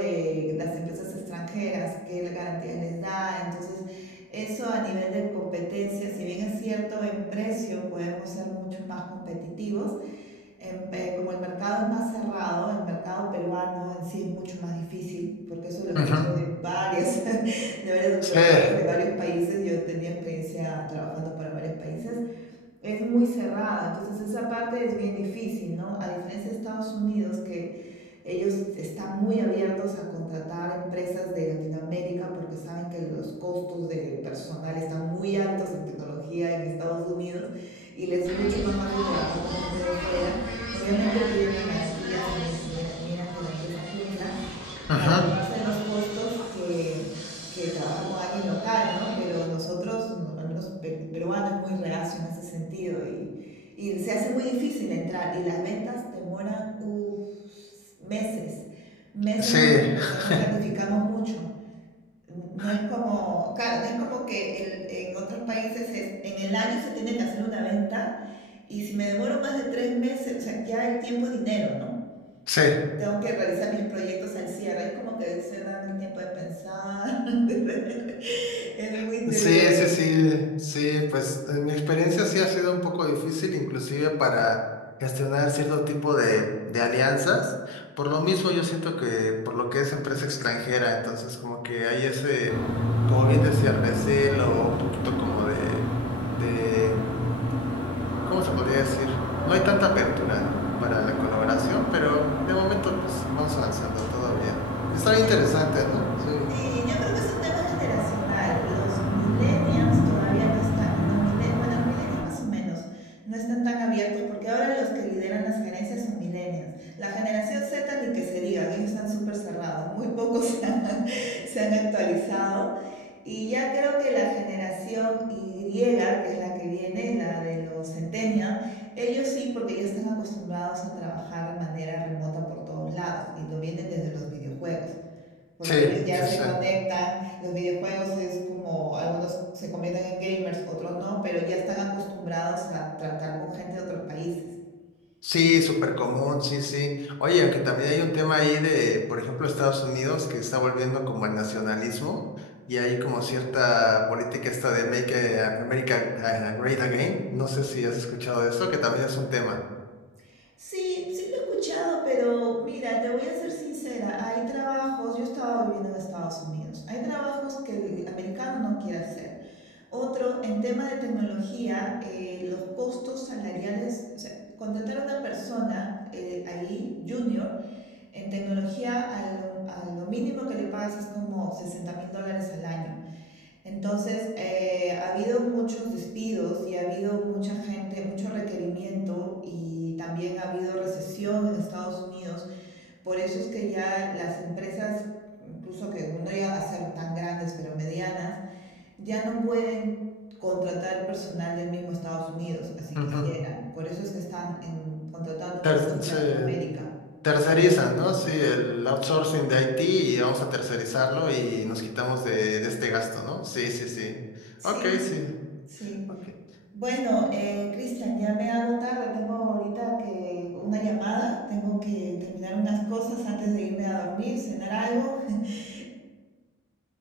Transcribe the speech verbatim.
eh, las empresas extranjeras, qué garantía les da. Entonces, eso a nivel de competencia, si bien es cierto, en precio podemos ser mucho más competitivos, en, eh, como el mercado es más cerrado, el mercado peruano en sí es mucho más difícil, porque eso lo he visto de varias, de varias Sí, operadoras de varios países. Yo tenía experiencia trabajando para varios países. Es muy cerrado, entonces esa parte es bien difícil, ¿no? A diferencia de Estados Unidos, que ellos están muy abiertos a contratar empresas de Latinoamérica porque saben que los costos de personal están muy altos en tecnología en Estados Unidos y les es mucho más fácil trabajar con gente de fuera. Obviamente piden garantías y miran que la empresa cumpla, ajá, además de los costos que, que trabajar con alguien local, ¿no? Pero nosotros, al menos pe- peruano, es muy reacio en ese sentido y, y se hace muy difícil entrar y las ventas demoran uf, meses, meses en sí, que nosotros planificamos mucho. No es como, claro, no es como que el- en otros países es- en el año se tiene que hacer una venta y si me demoro más de tres meses, o sea, ya el tiempo es dinero, ¿no? sí, Tengo que realizar mis proyectos al cierre, es como que se dan el tiempo de pensar, es muy sí, sí, tedioso. sí, sí, pues en mi experiencia sí ha sido un poco difícil, inclusive para gestionar cierto tipo de, de alianzas. Por lo mismo, yo siento que por lo que es empresa extranjera, entonces como que hay ese, como bien decía, recelo, un poquito como de, de ¿cómo se podría decir? No hay tanta apertura, ¿no? Para la colaboración, pero de momento pues vamos avanzando, todo bien. Está interesante, ¿no? Sí. Sí, yo creo que es un tema generacional. Los millennials todavía no están, los millennials, bueno, los millennials más o menos, no están tan abiertos porque ahora los que lideran las gerencias son millennials. La generación Z ni que se diga, ellos están súper cerrados, muy pocos se han, se han actualizado. Y ya creo que la generación Y, que es la que viene, la de los centennials, ellos sí, porque ya están acostumbrados a trabajar de manera remota por todos lados y lo vienen desde los videojuegos porque ellos Sí, ya sí, se sí. conectan, los videojuegos es como, algunos se convierten en gamers, otros no, pero ya están acostumbrados a tratar con gente de otros países. Sí, súper común, sí, sí. Oye, aunque también hay un tema ahí de, por ejemplo, Estados Unidos que está volviendo como al nacionalismo y hay como cierta política esta de Make eh, America eh, Great Again. No sé si has escuchado de eso, que también es un tema. Sí, sí lo he escuchado, pero mira, te voy a ser sincera, hay trabajos, yo estaba viviendo en Estados Unidos, hay trabajos que el americano no quiere hacer. Otro, en tema de tecnología, eh, los costos salariales, o sea, contratar a una persona eh, ahí, junior, en tecnología, a lo, a lo mínimo que le pagas es como sesenta mil dólares al año. Entonces, eh, ha habido muchos despidos y ha habido mucha gente, mucho requerimiento y también ha habido recesión en Estados Unidos. Por eso es que ya las empresas, incluso que no llegan a ser tan grandes, pero medianas, ya no pueden contratar personal del mismo Estados Unidos, así Ujú. quisieran. Por eso es que están en- contratando Ter- personas de se Latinoamérica. tercerizan, ¿no? Sí, el outsourcing de I T y vamos a tercerizarlo y nos quitamos de, de este gasto, ¿no? Sí, sí, sí. Ok, sí. Sí, Ok. sí. Bueno, eh, Cristian, ya me hago tarde, tengo ahorita que una llamada, tengo que terminar unas cosas antes de irme a dormir, cenar algo.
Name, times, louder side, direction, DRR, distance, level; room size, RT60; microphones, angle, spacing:
voice 1, 0.0-22.5 22.8-47.1 47.5-57.7 58.0-61.6 62.3-72.0 73.0-79.7 105.0-105.3 106.5-134.9 135.6-144.5 160.6-177.8 178.1-195.0 195.4-200.0 200.4-206.9 214.6-215.0 215.7-216.1 216.7-225.8, right 2 dB, 35° right, -3 dB, 0.5 m, -29 dB
voice 2, 15.9-16.3 18.3-18.7 44.9-45.2 59.4-60.4 62.6-62.8 72.5-72.8 78.9-79.0 79.4-84.6 85.0-92.5 93.1-95.9 96.3-97.1 98.2-99.2 99.4-104.6 104.9-106.5 135.6-135.9 136.2-136.5 145.2-152.2 152.7-159.6 203.0-203.3 205.6-206.5 207.2-214.2 214.6-215.3, left 4 dB, 85° left, 5 dB, 0.4 m, -24 dB
sound 1, 38.2-49.4, equal, 65° right, 1.1 m, -36 dB
sound 2, 92.5-112.2, left 1 dB, 25° left, 0.5 m, -27 dB
3.6 x 2.3 x 2.4 m, 1.4 s
head